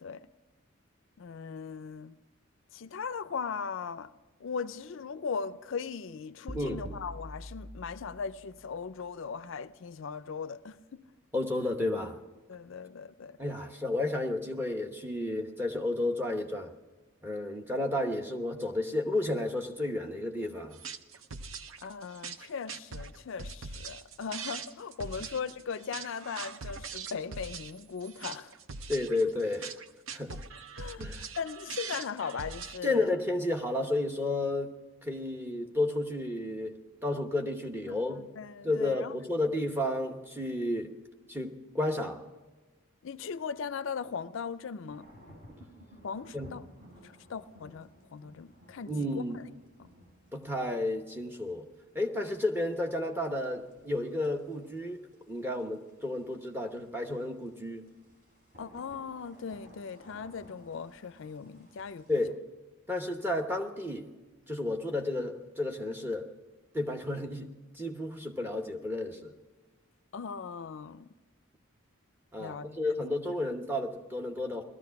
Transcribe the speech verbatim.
对，嗯，其他的话，我其实如果可以出境的嗯，话，我还是蛮想再去一次欧洲的，我还挺喜欢欧洲的。欧洲的对吧？对对对对。哎呀，是啊，我也想有机会也去再去欧洲转一转。嗯，加拿大也是我走的线，目前来说是最远的一个地方。嗯，确实确实，啊，我们说这个加拿大就是北美宁古塔，对对对，但现在还好吧？就现在的是天气好了，所以说可以多出去，到处各地去旅游，这对对，然后个不错的地方去去观赏。你去过加拿大的黄刀镇吗？黄鼠嗯道是是到黄家黄刀镇吗？看极光的那个嗯，地方。不太清楚。哎，但是这边在加拿大的有一个故居，应该我们中国人都知道，就是白求恩故居。哦，对对，他在中国是很有名，家喻户晓。对，但是在当地，就是我住的这个这个城市，对白求恩一几乎是不了解、不认识哦，啊。了解。但是很多中国人到了多伦多的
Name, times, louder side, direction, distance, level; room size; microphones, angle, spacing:
voice 1, 1.2-2.1 2.7-4.1 4.4-11.1 12.5-13.4 21.8-28.5 30.3-30.4 30.8-33.1 37.9-39.1 43.0-45.1 46.0-46.6 47.0-49.4 49.8-49.9 58.6-62.1 70.1-71.1 72.4-72.9, left 6 dB, 65° left, 0.4 m, -39 dB
sound 1, 6.5-8.6, equal, 25° right, 0.6 m, -44 dB
voice 2, 11.3-12.2 13.4-16.7 17.2-20.8 28.9-29.7 30.1-30.3 31.0-31.3 32.8-34.7 35.0-38.3 38.6-40.9 41.3-42.2 46.3-46.5 48.9-49.4 50.3-51.7 51.9-57.9 62.1-62.4 62.9-64.1 64.5-66.3 66.7-69.3 72.3-74.6, left 2 dB, 10° right, 1.0 m, -32 dB
sound 2, 20.7-32.8, right 5 dB, 70° right, 0.6 m, -42 dB
sound 3, 44.9-62.3, equal, 40° right, 4.1 m, -58 dB
17.5 x 13.5 x 5.8 m
head